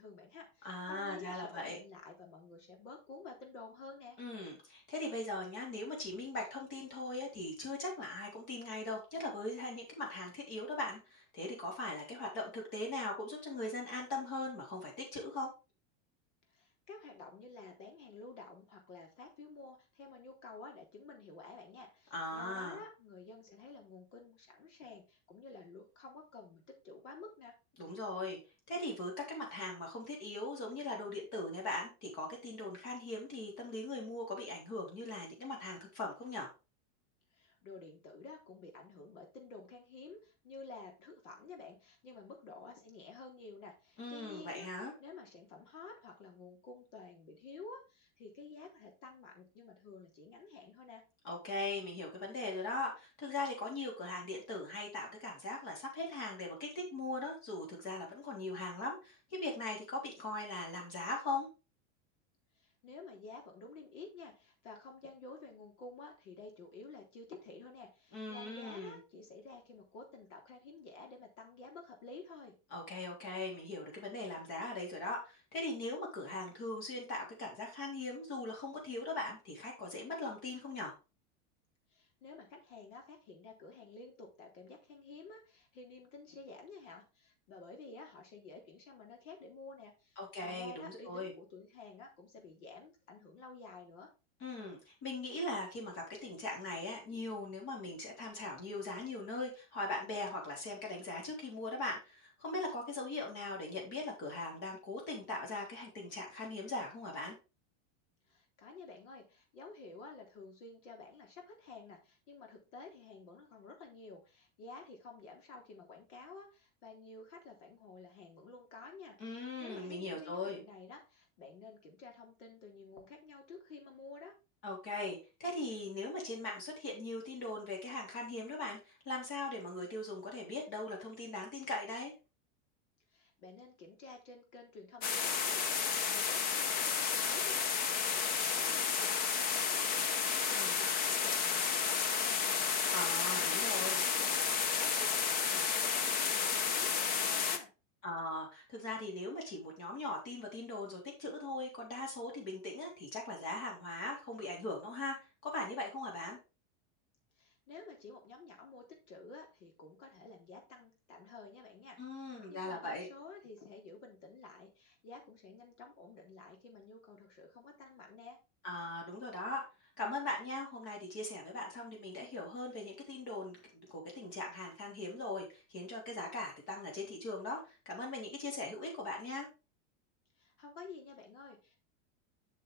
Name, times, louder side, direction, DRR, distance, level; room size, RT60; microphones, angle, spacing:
voice 1, 0.0-4.2 16.5-27.6 37.3-44.7 45.0-51.1 62.6-72.6 81.9-94.1 108.3-124.3 133.1-147.7 157.4-168.4 180.4-181.9, left 4 dB, 80° left, 1 dB, 3.7 m, -52 dB
voice 2, 0.6-1.8 4.2-15.5 22.1-22.8 27.8-28.4 28.7-36.5 44.0-44.9 51.2-61.5 68.1-69.0 72.7-80.9 90.2-91.3 94.4-107.4 119.2-120.6 124.6-132.1 140.5-140.8 142.9-144.0 148.0-155.2 155.4-156.4 162.0-163.1 168.6-169.6 170.0-179.5, left 2 dB, 40° left, -1 dB, 3.5 m, -40 dB
sound 1, 135.0-147.6, left 6 dB, 25° left, 0.7 m, -32 dB
8.0 x 6.5 x 3.5 m, 0.30 s
supercardioid pair, 165°, 36 cm